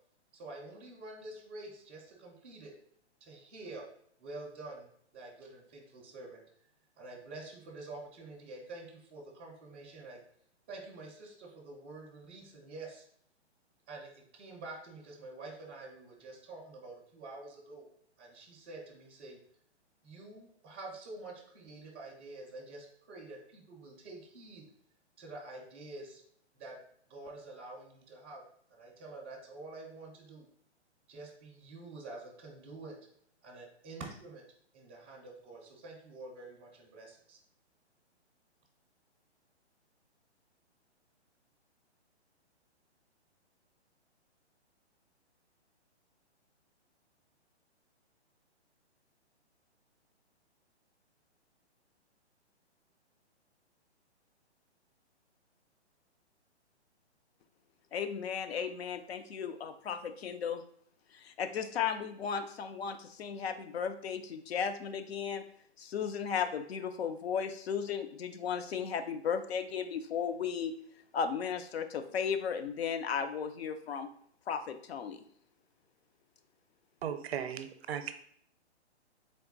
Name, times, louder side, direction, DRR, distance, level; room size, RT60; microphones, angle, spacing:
voice 1, 0.3-2.7 3.2-3.8 4.2-6.4 7.0-10.2 10.7-13.0 13.9-17.9 18.2-19.4 20.0-24.6 25.2-26.2 26.6-26.7 27.1-28.4 28.7-30.4 31.1-33.0 33.4-34.4 34.7-37.4, right 2 dB, 10° right, -5 dB, 0.4 m, -47 dB
voice 2, 57.9-60.6 61.1-65.4 65.8-70.7 71.1-74.1 74.5-75.2, left 7 dB, 65° left, 9 dB, 0.5 m, -35 dB
voice 3, 77.0-78.1, right 8 dB, 65° right, 9 dB, 0.5 m, -37 dB
3.6 x 2.2 x 3.8 m, 0.65 s
hypercardioid pair, 140°, 34 cm